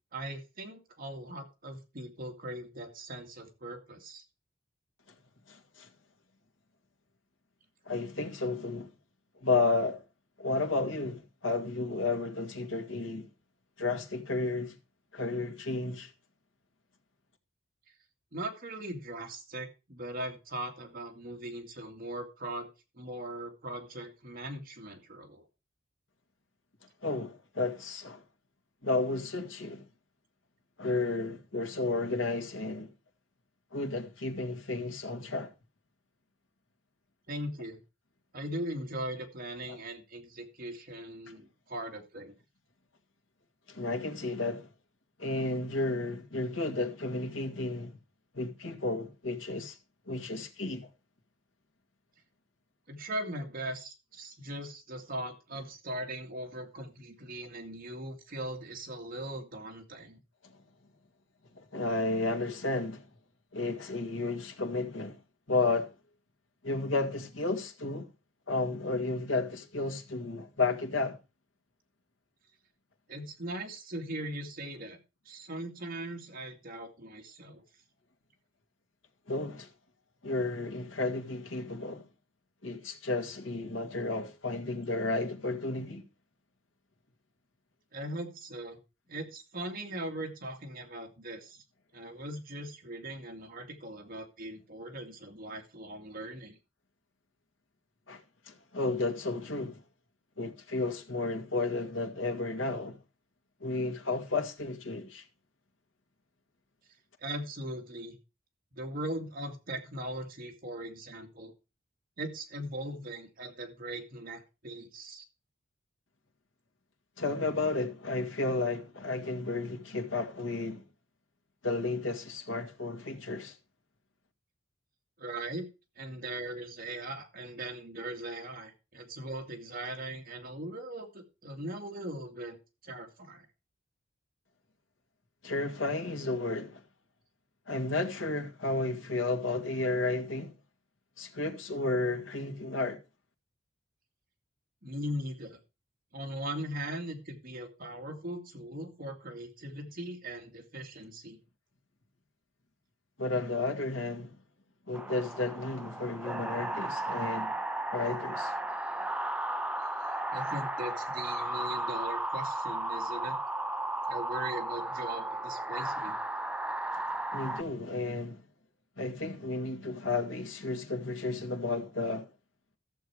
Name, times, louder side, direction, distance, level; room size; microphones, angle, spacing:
voice 1, 0.1-4.2 18.3-22.7 22.9-25.4 37.3-37.8 38.3-42.3 52.9-60.2 73.1-75.0 75.3-77.6 87.9-88.8 89.1-91.6 91.9-96.6 107.2-108.2 108.7-111.5 112.2-115.2 125.2-125.7 126.0-132.6 132.8-133.5 144.8-145.6 146.1-151.4 160.3-163.4 164.1-166.2, right 1 dB, 50° right, 2.5 m, -39 dB
voice 2, 5.5-5.9 7.9-8.9 9.4-10.0 10.4-13.3 13.8-14.7 15.1-16.1 27.0-28.2 28.8-29.9 30.8-32.9 33.7-35.5 39.7-39.8 43.7-44.7 45.2-48.0 48.3-49.8 50.1-50.9 61.6-63.1 63.5-65.2 65.5-65.9 66.6-68.1 68.5-71.2 79.3-79.7 80.2-82.0 82.6-86.0 98.1-98.2 98.5-99.8 100.4-103.0 103.6-105.2 117.2-120.8 121.6-123.6 135.4-136.8 137.7-140.5 141.2-143.0 153.2-154.3 154.9-157.5 157.9-158.5 167.3-168.4 169.0-172.3, left 3 dB, 80° left, 2.1 m, -32 dB
sound 1, 154.9-167.6, right 1 dB, 5° right, 0.6 m, -34 dB
14.0 x 7.1 x 4.7 m
head